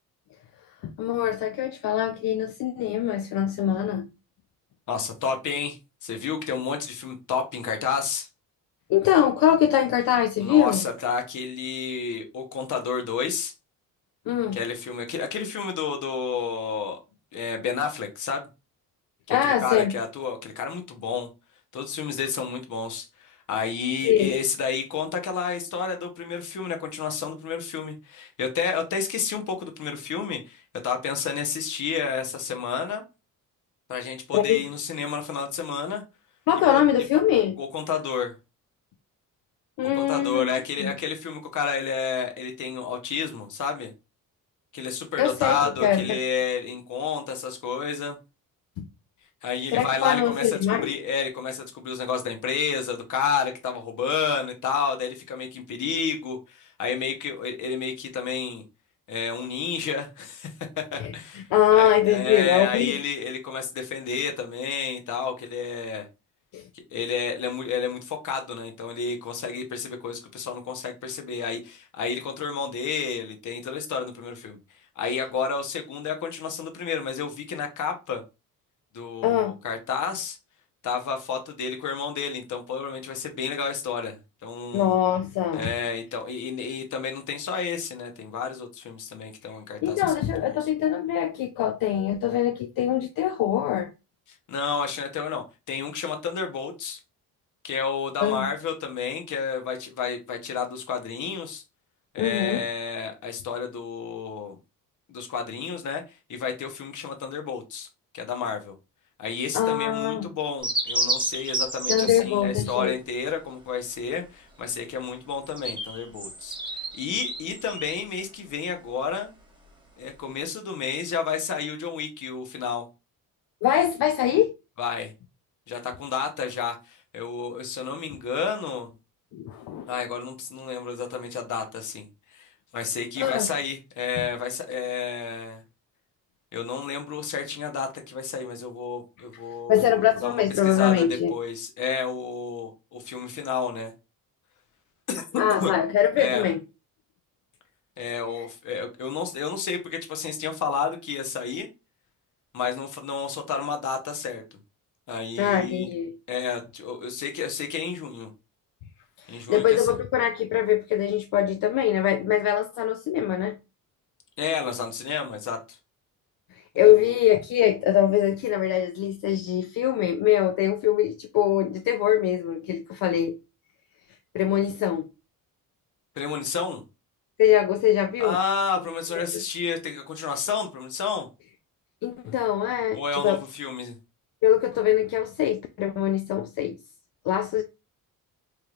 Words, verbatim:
Amor, sabe o que eu ia te falar? Eu queria ir no cinema esse final de semana. Nossa, top, hein? Você viu que tem um monte de filme top em cartaz? Então, qual que tá em cartaz, você viu? Nossa, tá aquele O Contador dois, Hum. aquele filme, aquele, aquele filme do, do é, Ben Affleck, sabe? Que é aquele Ah, cara que sei. atua, aquele cara é muito bom. Todos os filmes dele são muito bons. Aí Sei. esse daí conta aquela história do primeiro filme, né? A continuação do primeiro filme. Eu até, eu até esqueci um pouco do primeiro filme. Eu tava pensando em assistir essa semana pra gente poder ir no cinema no final de semana. Qual E, que é o nome do e filme? O Contador. O Contador é Hum, aquele, aquele filme que o cara ele, é, ele tem autismo, sabe? Que ele é super eu sei qual que dotado, que é. ele encontra essas coisas. Aí ele Será que vai lá, tá ele no começa a Cinemark? descobrir, é, ele começa a descobrir os negócios da empresa, do cara que tava roubando e tal, daí ele fica meio que em perigo. Aí meio que ele meio que também é um ninja. Ah, entendi. É, aí ele, Não. ele começa a se defender também e tal, que ele é que Ele é, ele é, mu- ele é muito focado, né? Então ele consegue perceber coisas que o pessoal não consegue perceber. Aí, aí ele contra o irmão dele, tem toda a história no primeiro filme. Aí agora o segundo é a continuação do primeiro, mas eu vi que na capa do Ah, cartaz tava a foto dele com o irmão dele, então provavelmente vai ser bem legal a história. Então, nossa. é, então e, e- e também não tem só esse, né? Tem vários outros filmes também que estão em cartaz que Então, são deixa eu, eu tô bons. tentando ver aqui qual tem. Eu tô vendo aqui que tem um de terror. Não, acho que não é terror, não. Tem um que chama Thunderbolts, que é o da Hum, Marvel também, que é- vai, ti- vai, vai tirar dos quadrinhos Uhum. é, a história do, dos quadrinhos, né? E vai ter o filme que chama Thunderbolts, que é da Marvel. Aí esse também é muito Ah, bom. Eu não sei exatamente assim a Thunderbolt, deixa história eu... inteira, como que vai ser, mas sei que é muito bom também, Thunderbolts. E, e também mês que vem agora, é começo do mês, já vai sair o John Wick, o final. Vai, vai sair? Vai. Já tá com data já. Eu, se eu não me engano. Ah, agora eu não, não lembro exatamente a data, assim. Mas sei que vai Ah, sair. É, vai, sa- é, eu não lembro certinho a data que vai sair, mas eu vou, eu vai ser no vou dar próximo uma mês, pesquisada provavelmente. depois. É o, o filme final, né? Ah, tá, eu quero ver É, também. é, o, é, eu não, eu não sei, porque, tipo assim, eles tinham falado que ia sair, mas não, fa- não soltaram uma data certa. Ah, Aí, entendi. é, eu, eu sei que, eu sei que é em junho. Em junho que Depois ia eu vou sair. procurar aqui pra ver, porque daí a gente pode ir também, né? Vai- mas vai lançar no cinema, né? É, lançar no cinema, exato. Eu vi aqui, talvez aqui, na verdade, as listas de filme. Meu, tem um filme, tipo, de terror mesmo, aquele que eu falei, Premonição. Premonição? Você já, você já viu? Ah, Premonição eu já assisti. Tem a continuação do Premonição? Então, é, Ou é um tipo, novo filme? pelo que eu tô vendo aqui é o seis, Premonição seis. Laços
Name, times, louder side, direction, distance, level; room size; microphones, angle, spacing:
voice 1, 0.8-4.1 8.9-10.9 14.3-14.6 19.3-19.9 24.0-24.3 34.3-34.7 36.5-37.6 39.8-40.9 45.2-46.2 48.8-48.9 49.7-50.9 61.0-63.0 66.5-66.6 79.2-79.6 84.7-85.7 89.5-93.9 98.2-98.5 102.2-102.6 109.5-110.3 111.9-113.0 123.6-124.6 129.3-129.9 133.2-133.5 139.7-141.3 145.4-146.6 148.4-148.5 155.4-156.2 159.2-163.5 166.5-173.4 174.3-175.1 177.4-178.4 182.0-183.4 184.4-186.8 187.3-187.6, left 11 dB, 75° left, 0.5 m, -23 dB
voice 2, 4.9-8.3 10.4-13.5 14.5-17.0 17.3-18.5 19.3-21.3 21.7-33.0 33.9-36.0 36.7-36.8 37.6-38.3 39.9-43.9 44.7-48.2 49.4-58.6 59.1-61.4 61.7-66.1 66.7-74.6 75.0-78.2 78.9-80.4 80.8-84.2 84.4-85.0 85.5-90.0 90.4-90.6 94.5-97.0 97.6-101.6 102.1-104.6 105.1-106.0 106.3-107.9 108.1-108.7 109.2-119.3 120.0-122.9 124.8-125.1 125.7-128.9 129.9-135.6 136.5-143.9 145.1-145.7 146.2-146.4 148.0-151.7 152.5-154.4 155.1-155.9 156.3-158.3 159.3-159.9 164.4-165.8 166.7-167.1 176.2-176.8 178.2-181.3 182.9-183.9, left 6 dB, 55° left, 0.9 m, -30 dB
sound 1, 110.6-112.2 115.3-118.0, right 2 dB, 15° right, 1.0 m, -29 dB
4.5 x 3.3 x 2.4 m
cardioid pair, 170°, 35 cm